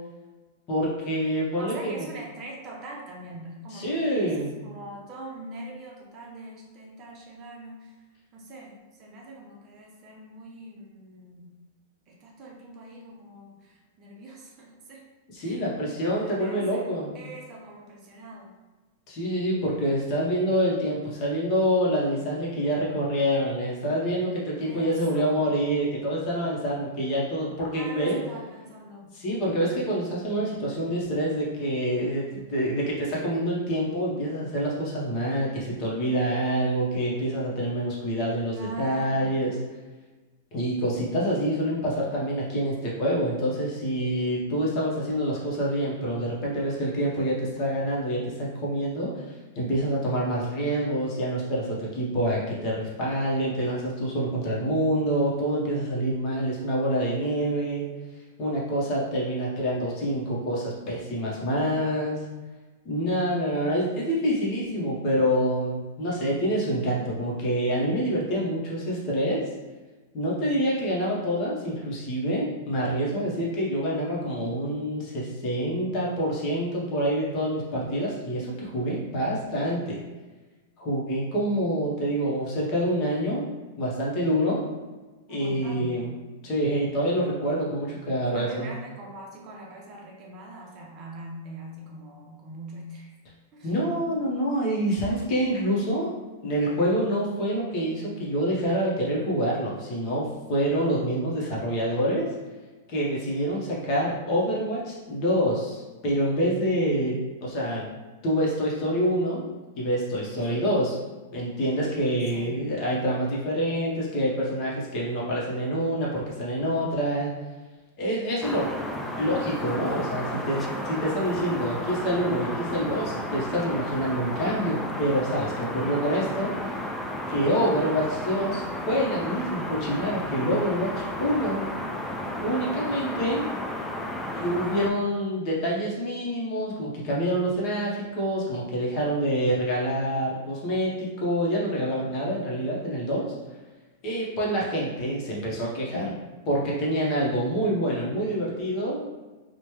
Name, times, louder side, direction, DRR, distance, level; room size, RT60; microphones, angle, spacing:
voice 1, 0.7-2.1 3.7-4.5 15.3-17.2 19.1-28.2 29.1-39.5 40.5-49.1 49.6-57.8 58.4-62.2 62.8-69.4 70.1-80.0 80.8-83.5 83.8-84.6 85.3-86.1 86.4-88.7 93.6-96.1 96.4-102.3 102.9-107.9 108.2-109.4 109.8-110.9 111.3-117.3 118.0-118.7 119.2-126.5 127.3-131.7 132.4-133.4 134.3-143.2 144.0-146.1 146.5-149.1, equal, 40° left, -4 dB, 0.9 m, -26 dB
voice 2, 1.6-4.3 4.6-8.0 8.3-11.5 12.1-15.1 15.4-15.6 15.9-16.9 17.1-18.5 24.6-25.5 27.7-29.2 38.5-39.4 85.3-86.0 88.2-93.1 93.5-93.7 110.4-110.7 112.3-112.7 134.9-135.2, right 1 dB, 35° right, -2 dB, 0.6 m, -42 dB
sound 1, 118.4-134.9, left 1 dB, 10° left, 0.3 m, -33 dB
3.1 x 2.1 x 3.0 m, 1.3 s
supercardioid pair, 145°, 0 cm